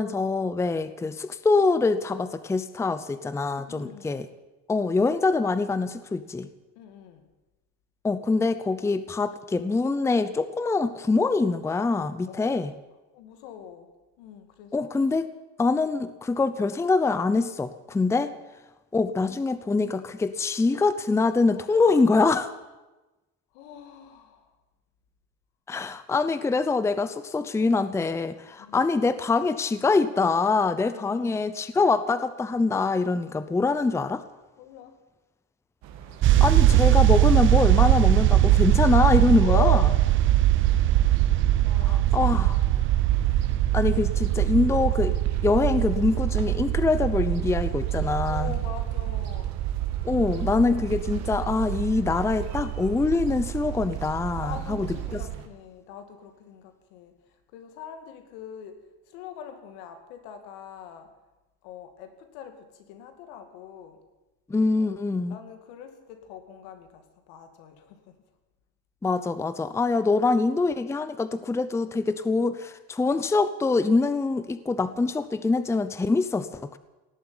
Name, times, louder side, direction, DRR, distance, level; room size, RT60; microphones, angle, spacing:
voice 1, 0.0-4.3 4.7-6.5 8.0-12.7 14.7-15.3 15.6-18.3 18.9-22.5 25.7-34.2 36.4-39.8 41.8-42.6 43.7-45.1 45.4-48.5 50.0-54.9 55.1-55.2 64.5-65.4 69.0-76.8, left 3 dB, 10° left, 13 dB, 0.6 m, -24 dB
voice 2, 3.7-4.3 6.8-7.3 12.3-12.7 13.1-13.9 14.2-14.9 18.1-18.4 21.7-22.3 23.5-24.6 28.6-28.9 30.9-31.4 34.6-35.0 39.4-39.9 41.6-42.9 48.3-49.5 54.4-61.1 61.6-64.0 64.6-64.9 65.1-68.2, left 8 dB, 75° left, 7 dB, 2.4 m, -42 dB
sound 1, 35.8-55.5, right 7 dB, 55° right, 2.1 m, -44 dB
sound 2, 36.2-55.4, right 14 dB, 40° right, 0.6 m, -22 dB
18.0 x 7.6 x 9.6 m, 1.1 s
supercardioid pair, 115°, 31 cm